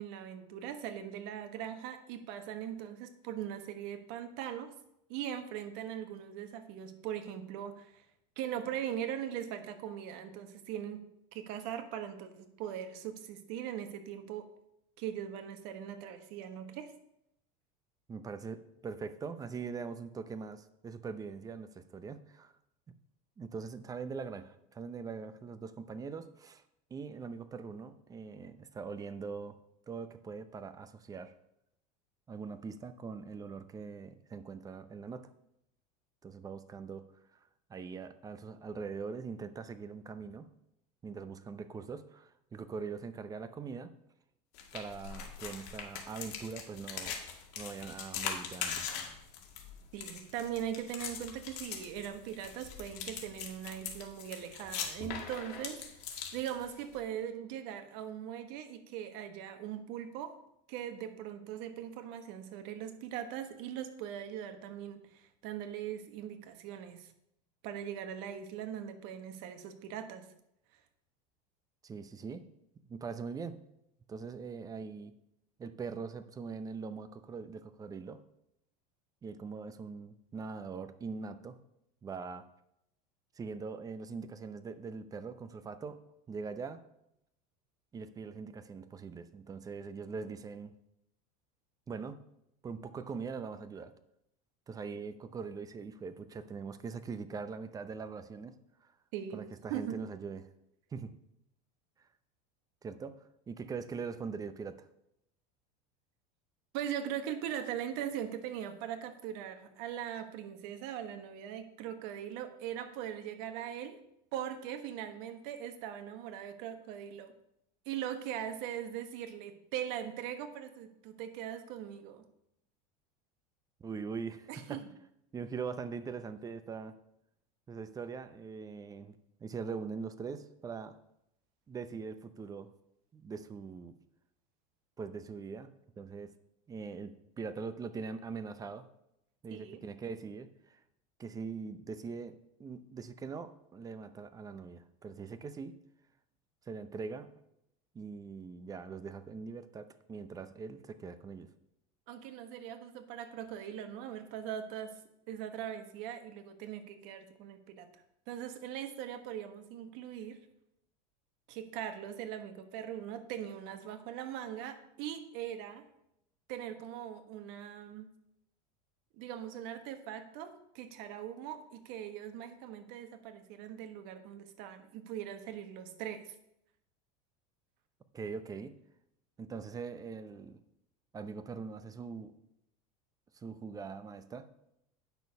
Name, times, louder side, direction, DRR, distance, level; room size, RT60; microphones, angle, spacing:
voice 1, 0.0-4.7 5.1-7.9 8.4-11.0 11.3-14.5 15.0-16.9 49.9-55.8 56.3-60.4 60.7-67.1 67.6-70.2 99.1-99.4 99.7-100.0 106.7-114.0 114.3-117.3 117.9-122.2 124.5-124.9 139.5-139.8 152.1-154.9 155.3-157.9 158.3-160.4 161.5-165.8 166.5-168.1 169.2-176.3, right 10 dB, 60° right, 8 dB, 1.3 m, -40 dB
voice 2, 18.1-22.5 23.4-26.6 26.9-29.6 29.9-31.3 32.3-35.3 36.2-37.4 37.7-40.5 41.0-43.9 44.7-47.2 47.6-48.8 71.8-72.5 72.9-73.6 74.1-75.1 75.6-78.2 79.2-81.6 82.0-82.5 83.4-86.0 86.3-86.8 87.9-90.7 91.9-92.2 92.6-93.9 94.7-98.9 99.3-100.4 100.9-101.1 102.8-104.9 123.8-124.8 125.3-127.0 127.7-131.0 131.7-132.7 133.1-134.0 135.0-135.7 136.0-136.3 136.7-138.9 139.4-140.8 141.2-145.8 146.7-147.3 147.9-151.5 178.1-178.7 179.4-180.6 181.1-182.4 183.3-184.5, right 5 dB, 20° right, 11 dB, 0.6 m, -42 dB
sound 1, 44.5-57.0, left 7 dB, 60° left, 1.9 m, -42 dB
9.1 x 6.3 x 5.4 m, 0.80 s
supercardioid pair, 135°, 20 cm